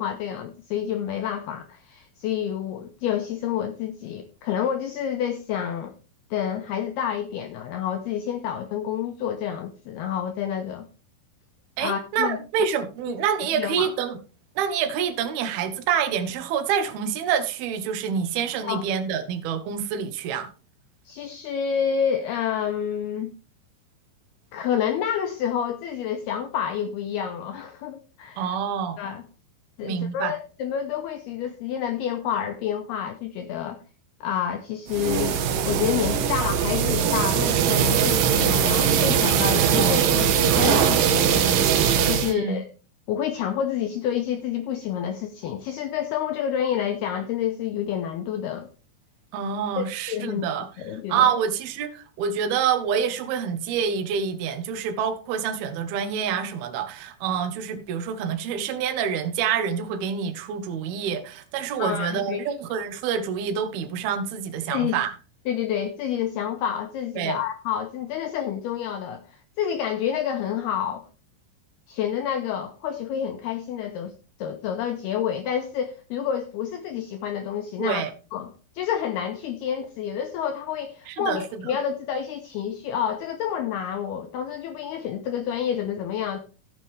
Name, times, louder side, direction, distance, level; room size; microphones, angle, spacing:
voice 1, 0.0-5.9 6.3-10.9 11.8-12.4 13.1-13.2 13.5-13.9 18.6-18.8 21.1-23.3 24.5-28.5 29.0-29.2 29.8-33.8 34.2-35.4 35.6-41.4 41.7-42.7 43.1-48.7 49.8-50.5 50.8-51.3 61.8-62.4 64.7-65.0 65.5-71.1 71.9-74.1 74.4-78.1 78.3-86.4, left 9 dB, 90° left, 2.3 m, -29 dB
voice 2, 11.8-14.2 14.6-20.5 28.4-29.0 29.8-30.3 42.2-42.6 49.3-50.7 51.1-65.1 67.2-67.4 77.8-78.1 81.1-81.7, right 7 dB, 65° right, 2.7 m, -27 dB
sound 1, 34.9-42.3, right 8 dB, 90° right, 2.0 m, -21 dB
15.0 x 7.4 x 3.4 m
omnidirectional pair, 5.7 m